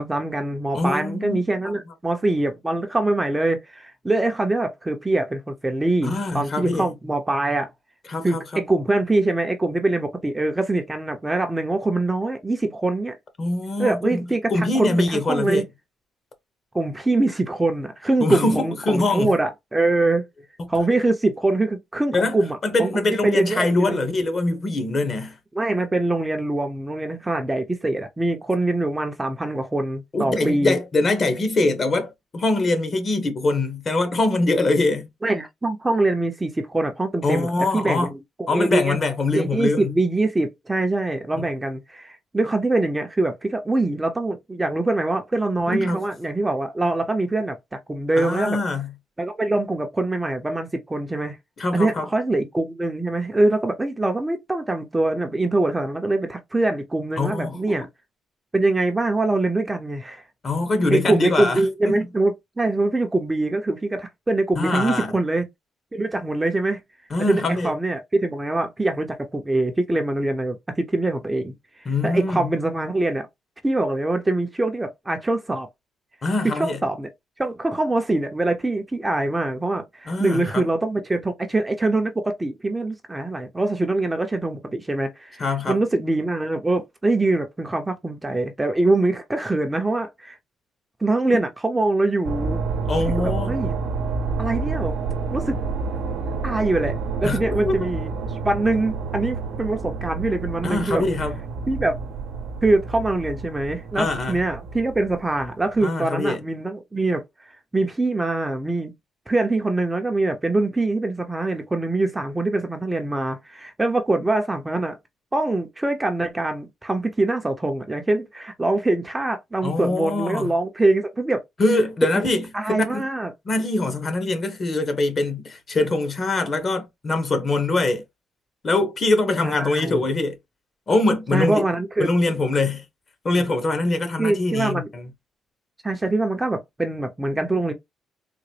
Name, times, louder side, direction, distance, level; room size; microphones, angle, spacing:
voice 1, 0.0-7.7 8.2-13.2 13.8-15.6 16.7-20.3 20.7-24.0 25.5-30.8 35.2-39.0 39.3-48.6 49.2-51.4 51.7-57.9 58.5-60.2 60.9-65.5 65.9-66.8 67.3-71.5 72.0-73.3 73.6-75.7 76.6-77.1 77.4-90.4 91.0-92.6 93.2-93.7 94.4-94.9 95.3-95.6 96.4-98.1 98.4-101.0 101.7-101.9 102.6-107.2 107.7-108.9 109.3-115.0 115.3-121.4 122.5-123.3 129.4-130.0 131.3-132.1 133.3-133.4 134.2-134.9 135.8-137.7, right 2 dB, 15° right, 0.7 m, -23 dB
voice 2, 0.7-1.4 1.6-1.7 6.0-6.9 8.1-8.6 13.4-15.6 18.2-19.3 22.1-25.3 30.1-35.1 37.2-38.1 38.5-39.9 41.4-41.5 45.7-46.0 48.2-48.9 51.6-52.0 57.2-57.6 60.4-62.0 64.5-65.1 67.1-67.7 71.8-72.5 76.2-76.8 80.1-80.6 85.4-85.8 92.9-93.6 97.2-97.7 100.6-101.3 103.9-104.4 105.8-106.4 119.6-120.5 121.6-123.1 123.4-128.0 128.6-130.4 130.9-131.6 132.0-132.8 133.2-135.1, left 2 dB, 40° left, 1.2 m, -23 dB
sound 1, 92.2-105.8, right 4 dB, 80° right, 0.7 m, -29 dB
3.8 x 2.2 x 3.2 m
cardioid pair, 90°, 0 cm